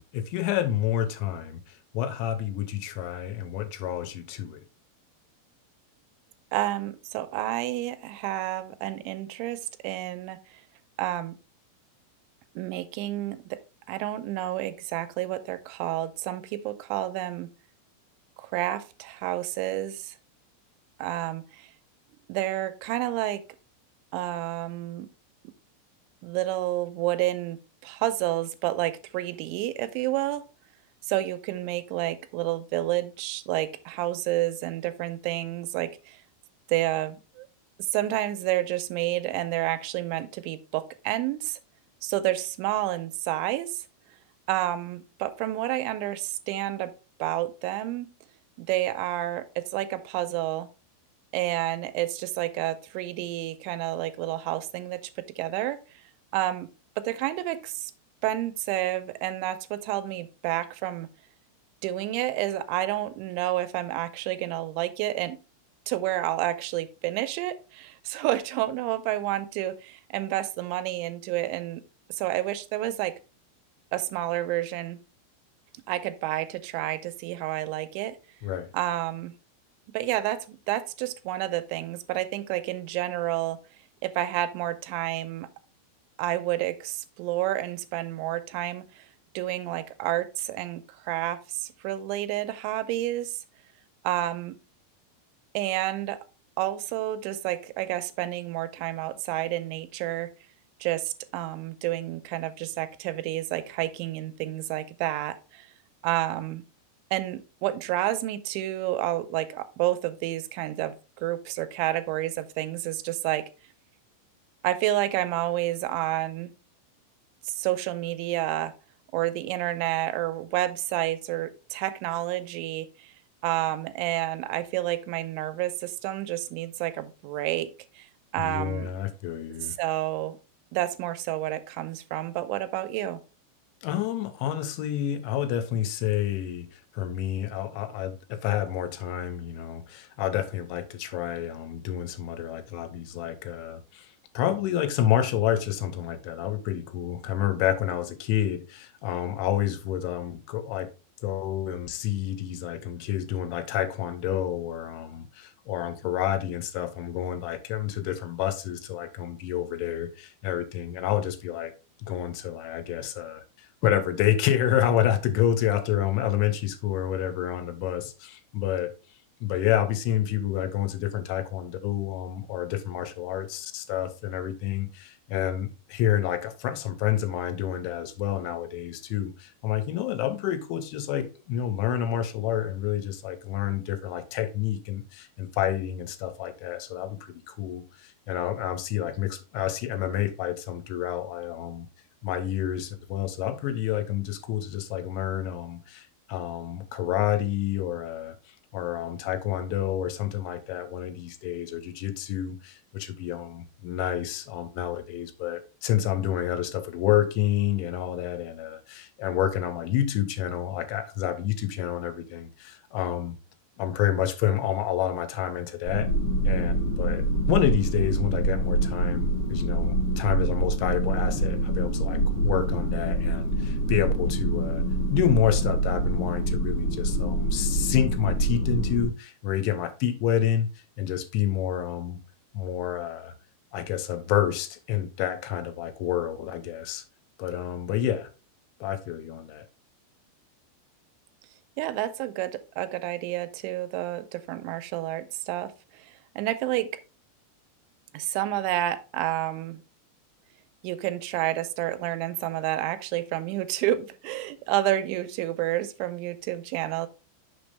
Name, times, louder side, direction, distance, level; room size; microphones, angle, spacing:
voice 1, 0.0-1.6 1.9-4.6 78.4-78.7 128.4-129.8 133.8-150.9 151.2-161.7 162.0-168.9 169.4-191.9 192.2-198.4 198.7-213.4 213.8-216.1 216.4-224.8 225.1-230.7 231.0-232.2 232.5-233.3 233.7-237.0 237.4-238.3 238.8-239.7, left 11 dB, 85° left, 3.1 m, -29 dB
voice 2, 6.5-10.6 11.0-11.4 12.6-13.6 13.9-17.5 18.4-20.1 21.0-21.7 22.3-23.4 24.1-25.1 26.2-27.6 27.8-30.4 31.1-36.2 36.7-37.5 37.9-41.6 42.0-43.8 44.5-46.9 47.2-48.1 48.6-50.7 51.3-55.0 55.4-55.8 56.3-56.7 57.0-57.9 58.2-61.1 61.8-65.4 65.9-71.8 72.1-73.1 73.9-75.0 75.9-78.2 78.7-79.3 79.9-83.6 84.0-85.5 86.2-89.1 89.4-93.3 94.0-94.6 95.5-96.2 96.6-100.3 100.8-105.7 106.0-106.6 107.1-113.4 114.6-116.5 117.4-118.7 119.1-123.1 123.4-127.7 128.0-128.1 128.3-128.9 129.8-130.4 130.7-133.2 241.8-247.0 248.1-249.8 250.8-257.1, right 15 dB, 85° right, 2.9 m, -29 dB
sound 1, 215.9-229.1, right 1 dB, 35° left, 3.7 m, -25 dB
6.7 x 5.3 x 3.3 m
omnidirectional pair, 5.3 m